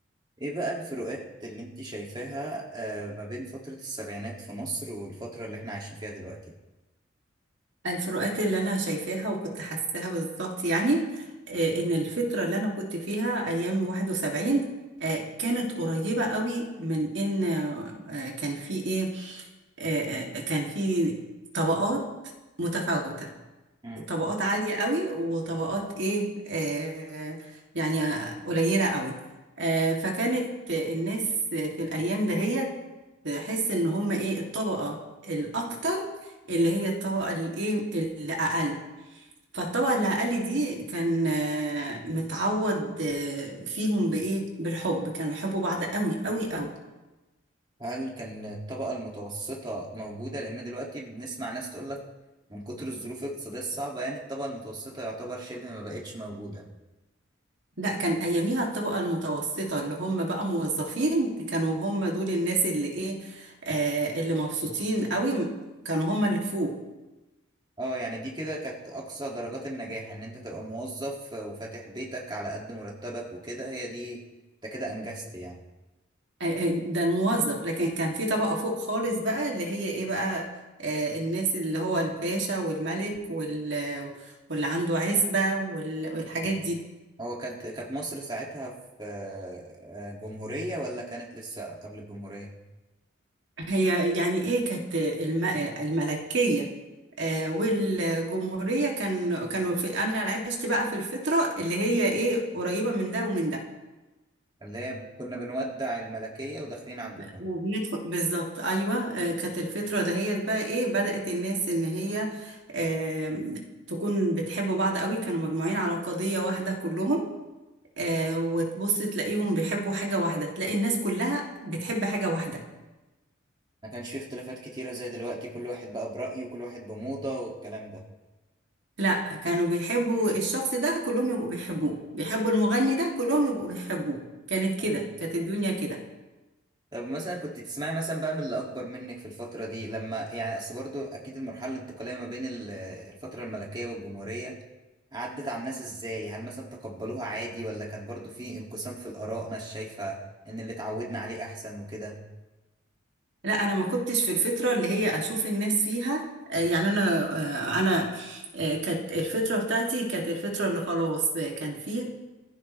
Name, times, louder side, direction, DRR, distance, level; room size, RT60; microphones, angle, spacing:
voice 1, 0.4-6.4 23.8-24.1 47.8-52.0 52.5-56.6 67.8-74.2 74.6-75.5 86.4-86.5 87.2-88.7 89.0-92.5 104.6-107.5 123.8-128.0 134.8-134.9 136.9-144.5 145.1-150.2 150.4-152.2, right 1 dB, 20° right, -2 dB, 2.2 m, -36 dB
voice 2, 7.8-14.7 15.0-19.4 19.8-21.2 21.5-22.1 22.6-23.3 24.0-27.4 27.7-29.2 29.6-31.2 31.5-32.7 33.2-36.1 36.5-38.8 39.5-46.7 57.8-65.5 65.8-66.8 76.4-80.4 80.8-86.8 93.7-96.7 97.2-103.6 107.2-113.6 113.9-117.2 118.0-122.6 129.0-134.2 134.5-136.0 153.4-162.0, right 1 dB, 60° right, -1 dB, 2.5 m, -28 dB
19.0 x 15.5 x 3.3 m, 1.1 s
head